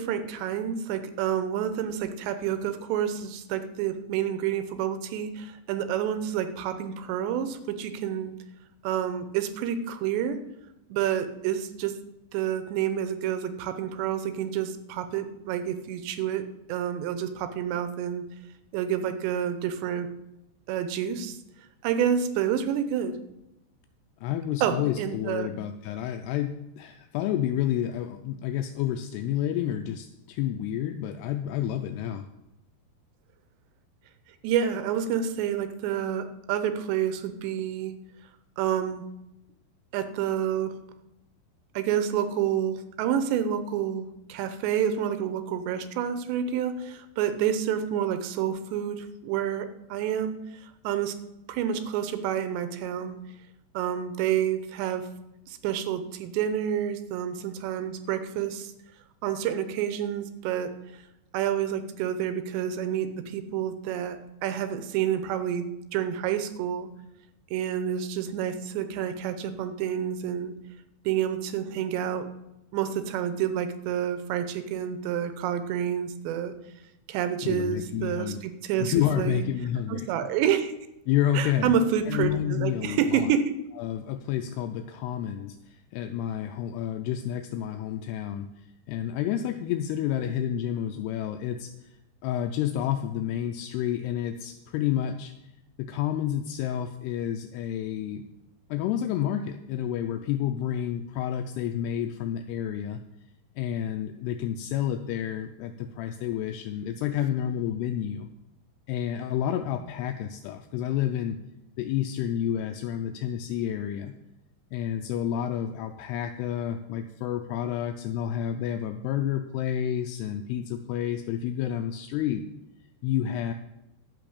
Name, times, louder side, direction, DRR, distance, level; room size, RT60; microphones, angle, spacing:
voice 1, 0.0-8.4 8.8-10.4 10.9-11.9 12.3-16.4 16.7-18.2 18.7-20.1 20.7-21.4 21.8-23.2 24.6-25.5 34.4-37.9 38.6-39.0 39.9-40.7 41.7-50.4 50.8-51.2 51.5-53.2 53.7-55.0 55.5-58.7 59.2-60.7 61.3-65.7 65.9-66.9 67.5-70.5 71.1-72.3 72.7-76.5 77.1-79.4 79.9-80.7 81.3-83.4, right 9 dB, 90° right, 11 dB, 3.1 m, -28 dB
voice 2, 24.2-32.3 77.4-78.4 78.8-80.1 81.1-81.7 82.1-83.3 83.8-88.5 88.9-91.9 92.2-95.3 95.8-98.3 98.7-103.0 103.6-108.3 108.9-111.4 111.8-114.1 114.7-122.5 123.0-123.5, left 10 dB, 80° left, 6 dB, 2.6 m, -29 dB
12.0 x 6.4 x 8.5 m, 0.91 s
omnidirectional pair, 4.9 m